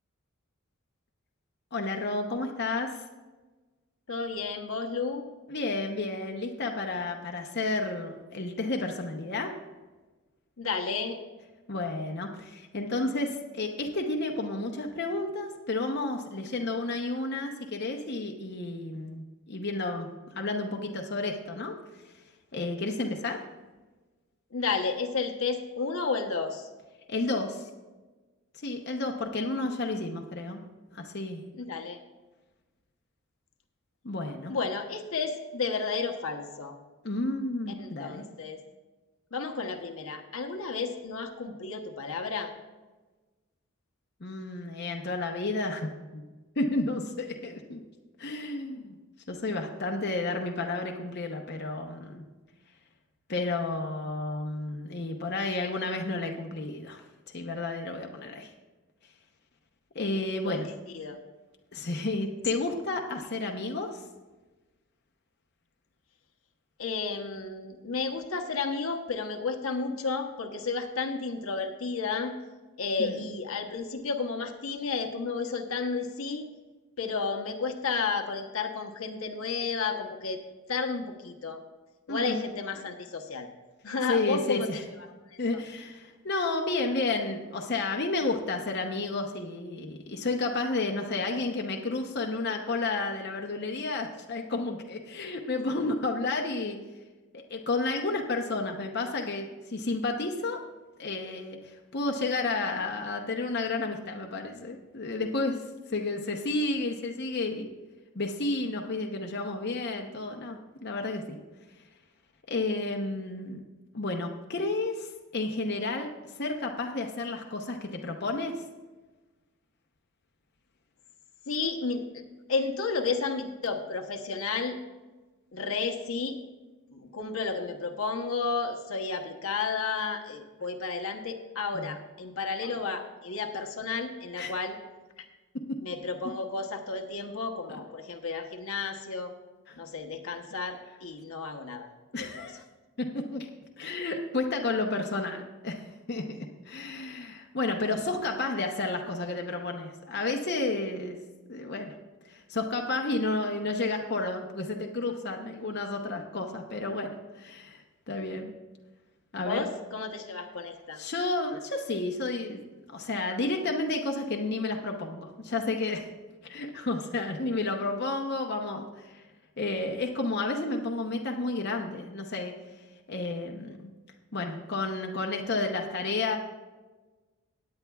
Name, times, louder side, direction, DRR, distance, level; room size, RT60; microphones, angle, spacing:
voice 1, 1.7-3.0 5.5-9.5 11.7-20.1 20.3-21.8 22.5-23.4 27.1-27.7 28.6-30.7 30.9-31.4 34.0-34.5 37.0-38.2 44.2-46.2 46.6-47.8 48.2-49.0 49.3-52.3 53.3-57.0 57.3-58.5 59.9-60.7 61.7-64.0 73.0-73.2 82.1-82.5 84.1-84.8 85.4-96.8 97.3-100.6 101.0-105.6 105.9-107.7 108.1-111.2 112.5-113.6 113.9-116.1 116.4-118.6 131.7-131.9 134.4-134.5 139.7-139.8 142.1-142.6 143.0-143.5 143.8-151.2 151.5-151.9 152.3-158.5 159.3-159.6 161.0-162.6 162.9-166.0 166.4-169.2 169.6-172.5 173.1-173.9 174.3-176.4, left 2 dB, 50° left, 2 dB, 0.8 m, -31 dB
voice 2, 4.1-5.3 10.6-11.2 24.5-26.7 31.6-32.0 34.5-36.8 37.7-38.6 39.3-42.5 60.4-60.7 60.9-61.2 66.8-72.4 72.8-76.5 77.0-80.4 80.7-81.6 82.1-83.5 83.8-84.8 85.3-85.6 121.5-122.2 122.5-124.8 125.5-126.4 126.9-134.8 135.2-135.3 135.8-139.3 139.7-141.9 142.2-142.5 159.4-161.0, left 4 dB, 75° left, 4 dB, 1.0 m, -32 dB
17.0 x 9.6 x 2.3 m, 1.2 s
head